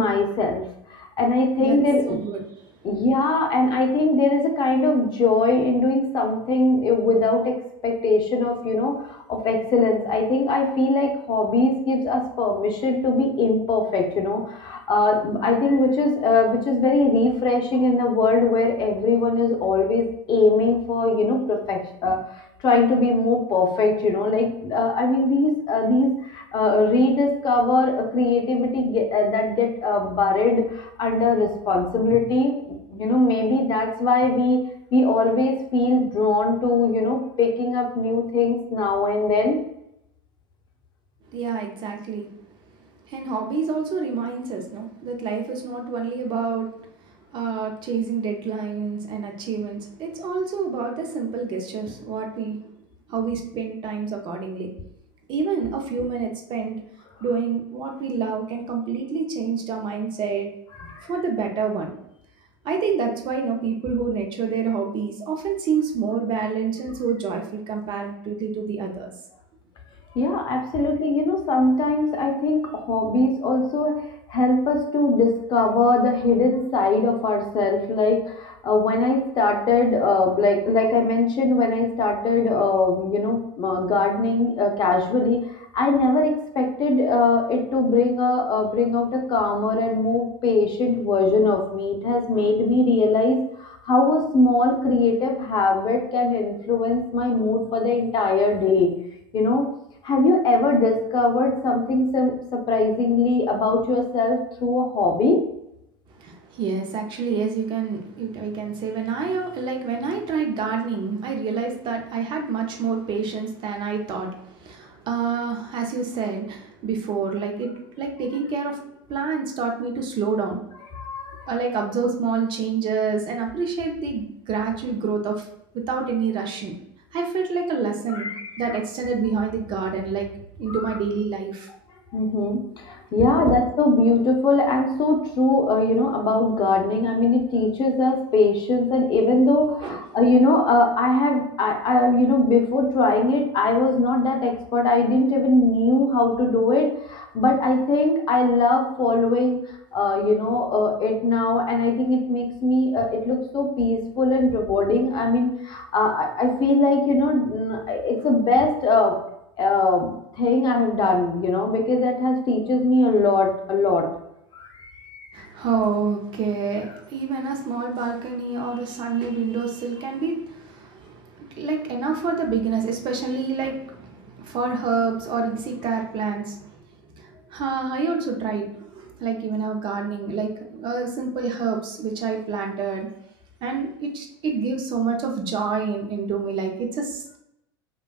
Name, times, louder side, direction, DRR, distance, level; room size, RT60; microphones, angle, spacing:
voice 1, 0.0-2.2 2.8-22.2 22.6-34.6 34.9-39.6 60.8-61.0 70.1-99.0 99.3-99.7 100.0-105.4 120.9-121.5 128.1-128.8 130.7-130.9 132.1-149.6 149.9-159.2 159.6-160.1 160.4-164.1 164.5-165.5, left 3 dB, 35° left, 3 dB, 0.7 m, -21 dB
voice 2, 2.1-2.4 41.3-42.3 43.1-46.7 47.3-52.6 53.1-54.7 55.3-56.8 57.2-60.5 61.1-61.9 62.6-69.1 106.2-118.8 119.1-120.6 121.5-125.5 125.9-126.7 127.1-128.3 128.6-130.3 130.6-131.7 139.8-140.0 165.3-176.6 177.5-183.1 183.6-187.4, right 5 dB, 40° right, 2 dB, 0.6 m, -27 dB
3.3 x 2.2 x 2.2 m, 0.79 s
figure-of-eight pair, 80°, 13 cm